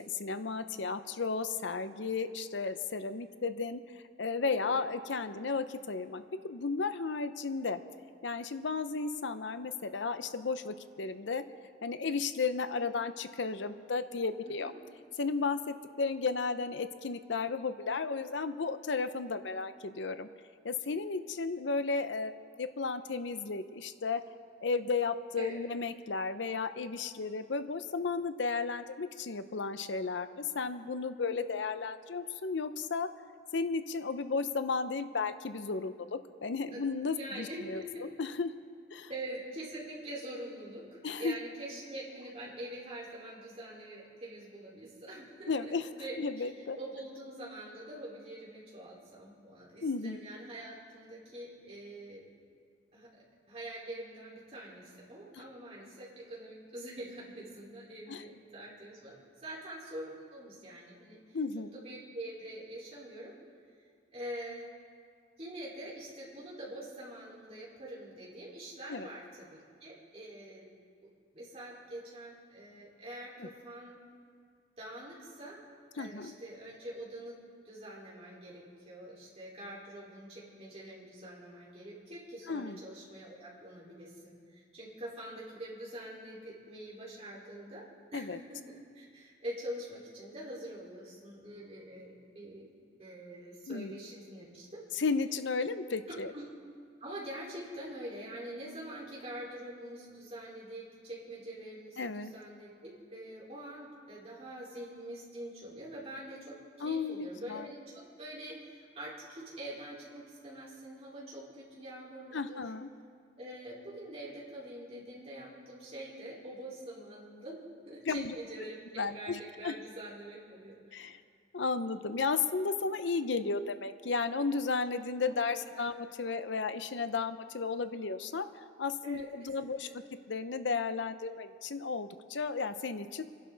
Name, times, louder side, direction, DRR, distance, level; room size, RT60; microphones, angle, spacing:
voice 1, 0.0-3.8 4.2-7.8 8.2-11.4 11.8-14.7 15.2-20.3 20.6-24.2 24.6-33.1 33.5-38.5 38.9-39.1 41.0-41.3 45.5-45.9 46.2-46.8 49.8-50.2 55.3-55.4 58.1-58.3 61.3-61.7 68.9-69.1 73.4-73.5 76.0-76.3 82.5-82.8 88.1-88.4 93.7-94.0 94.9-96.3 102.0-102.3 106.8-107.7 112.3-112.9 118.0-118.4 119.0-119.7 120.9-121.2 121.5-128.5 128.8-129.9 130.3-133.2, left 4 dB, 80° left, 11 dB, 0.7 m, -34 dB
voice 2, 37.1-38.1 39.1-52.3 52.9-53.1 53.5-59.2 59.4-61.4 61.7-63.3 64.1-64.7 65.4-70.7 71.0-74.0 74.8-75.6 75.9-92.7 93.0-94.9 96.3-96.5 97.0-112.7 113.3-117.6 117.9-119.3 119.6-121.1 125.5-125.9 129.0-129.7, right 1 dB, 35° right, -7 dB, 4.3 m, -45 dB
28.5 x 11.5 x 4.0 m, 2.1 s
head